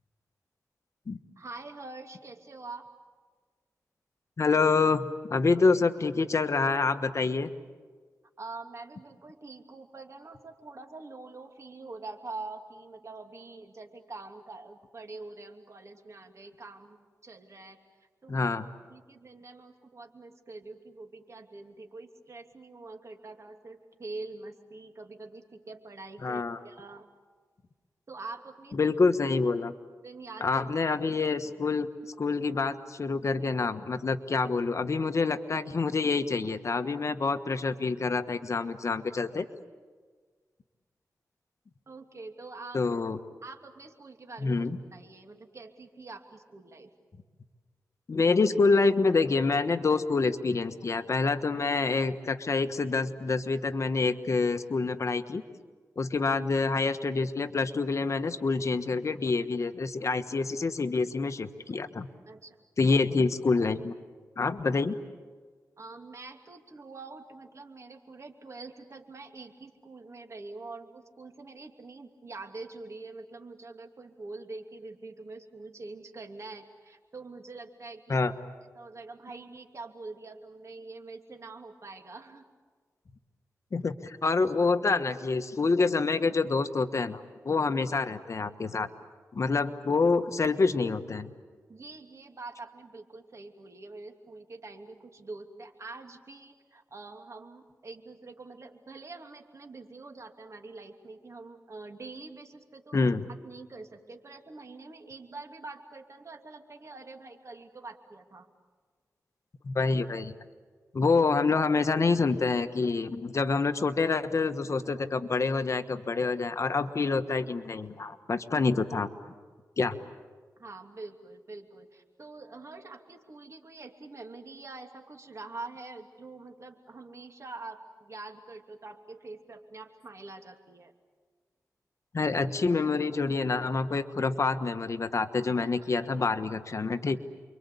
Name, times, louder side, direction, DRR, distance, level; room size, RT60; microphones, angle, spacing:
voice 1, 1.4-2.9 8.4-17.0 17.2-18.5 18.9-27.1 28.1-28.8 30.0-30.7 38.6-38.7 41.9-42.8 43.4-46.9 62.3-62.6 65.8-78.3 78.7-82.4 91.7-103.1 103.4-108.5 120.6-130.9 135.5-135.7, right 3 dB, 50° right, 4 dB, 2.8 m, -45 dB
voice 2, 4.4-7.5 18.3-18.7 26.2-26.6 28.7-29.7 30.4-31.9 32.2-39.5 42.7-43.2 44.4-44.8 48.1-55.4 56.0-62.1 62.8-63.9 64.4-64.9 78.1-78.3 83.7-87.2 87.4-88.9 89.3-91.3 102.9-103.2 109.6-110.3 110.9-119.1 119.8-120.0 132.1-137.2, left 4 dB, 55° left, 9 dB, 1.3 m, -27 dB
29.0 x 24.0 x 8.4 m, 1.5 s
wide cardioid pair, 80°, 6 cm